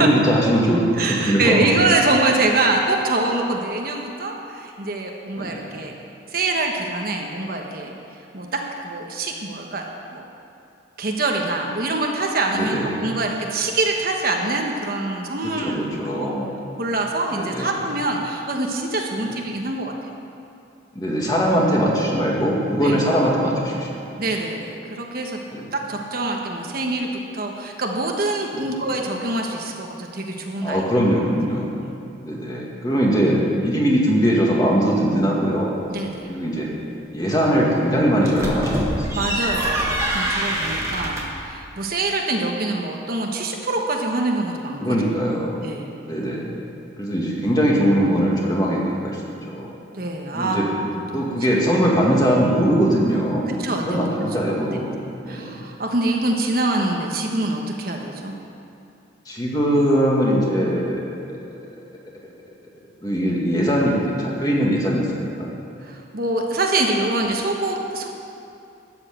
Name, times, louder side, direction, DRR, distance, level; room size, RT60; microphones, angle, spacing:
voice 1, 0.0-1.6 5.4-5.7 12.5-13.0 15.6-16.5 17.3-17.7 19.2-19.3 21.0-24.1 25.5-25.6 28.5-28.7 30.6-31.7 32.2-35.7 36.3-36.7 37.1-39.1 44.8-45.6 46.0-46.5 47.0-49.2 49.5-49.8 50.3-50.7 51.1-53.5 53.9-54.9 55.2-55.5 59.3-61.0 63.0-65.5, equal, 20° left, -3 dB, 2.1 m, -21 dB
voice 2, 0.9-5.9 6.3-7.9 8.3-9.8 10.1-10.2 11.0-16.4 16.8-19.9 22.8-23.0 24.2-25.4 25.7-30.8 32.9-33.1 35.9-36.3 39.1-45.0 45.2-45.9 49.9-50.6 51.1-51.3 53.5-54.3 55.3-58.3 65.8-68.1, right 2 dB, 50° right, 1 dB, 1.2 m, -25 dB
sound 1, 38.2-41.4, right 1 dB, 15° right, 1.4 m, -25 dB
13.0 x 7.4 x 8.9 m, 2.6 s
head